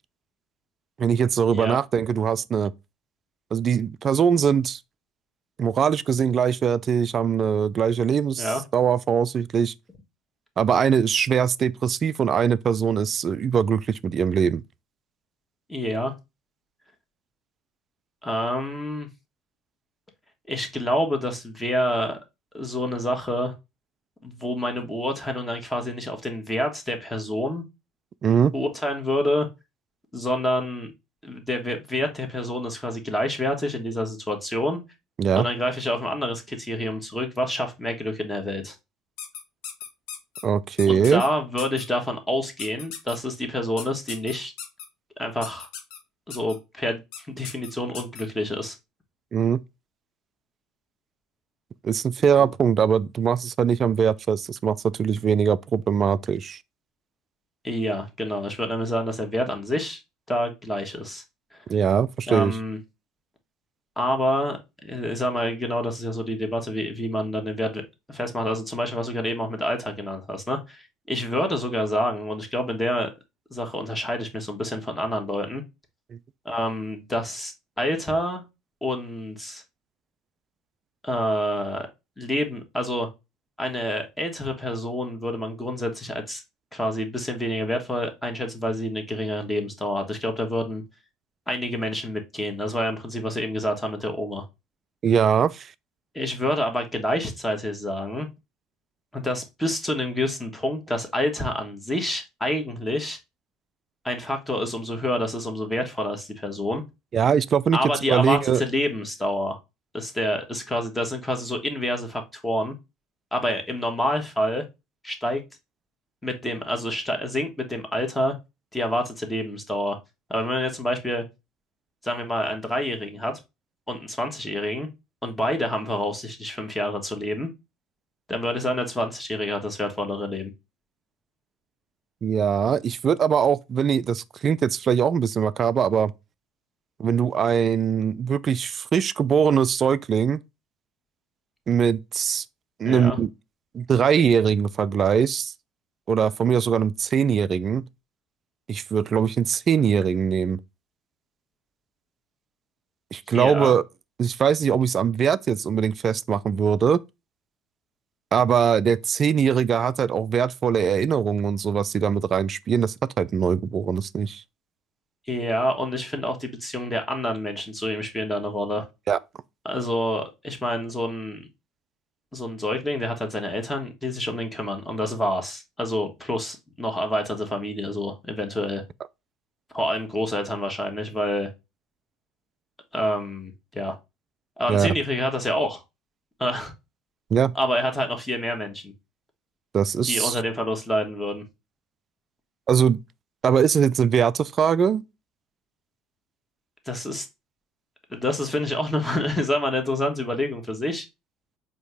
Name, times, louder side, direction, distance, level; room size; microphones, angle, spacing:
voice 1, 1.0-2.7 3.5-4.8 5.6-9.7 10.6-14.6 28.2-28.5 35.2-35.5 40.4-41.2 49.3-49.6 51.8-56.6 61.7-62.5 76.1-76.2 95.0-95.7 107.1-107.8 108.1-108.6 132.2-136.1 137.0-140.4 141.7-142.4 142.8-143.3 143.7-145.5 146.1-147.9 148.7-150.6 153.1-153.8 154.2-157.0 158.3-164.4 169.1-169.2 184.7-184.9 187.3-187.5 189.7-190.4 192.7-193.0 193.4-195.0, right 7 dB, 40° right, 0.3 m, -22 dB
voice 2, 15.7-16.1 18.2-19.1 20.5-22.2 22.5-23.5 24.2-27.6 28.5-29.5 30.1-30.9 31.2-34.8 35.3-38.7 40.9-44.5 45.2-45.7 46.3-47.0 47.3-48.8 52.4-52.5 57.6-60.0 60.3-61.2 61.5-61.6 62.3-62.8 64.0-67.8 68.1-73.1 73.5-75.6 76.4-78.4 78.8-79.6 81.0-81.9 82.2-83.1 83.6-86.4 86.7-90.8 91.5-94.4 96.1-98.3 99.1-103.2 104.0-106.8 107.7-109.6 109.9-112.7 113.3-114.6 115.0-115.4 116.2-118.3 118.7-120.0 120.3-121.2 122.0-123.4 123.9-124.9 125.2-127.5 128.3-130.5 142.8-143.2 153.3-153.7 165.3-168.8 169.6-171.5 172.3-178.8 179.7-181.5 182.9-183.9 184.6-185.8 186.4-186.7 187.5-188.9 190.1-191.4 196.9-197.3 198.1-201.0, left 1 dB, 10° left, 1.4 m, -27 dB
sound 1, 39.2-40.4 40.8-41.3 41.6-41.8 42.6-43.2 43.8-44.8 45.4-46.0 46.3-46.5 47.1-47.2 47.4-48.2, left 8 dB, 70° left, 0.9 m, -37 dB
4.4 x 2.8 x 3.3 m
hypercardioid pair, 75°, 0 cm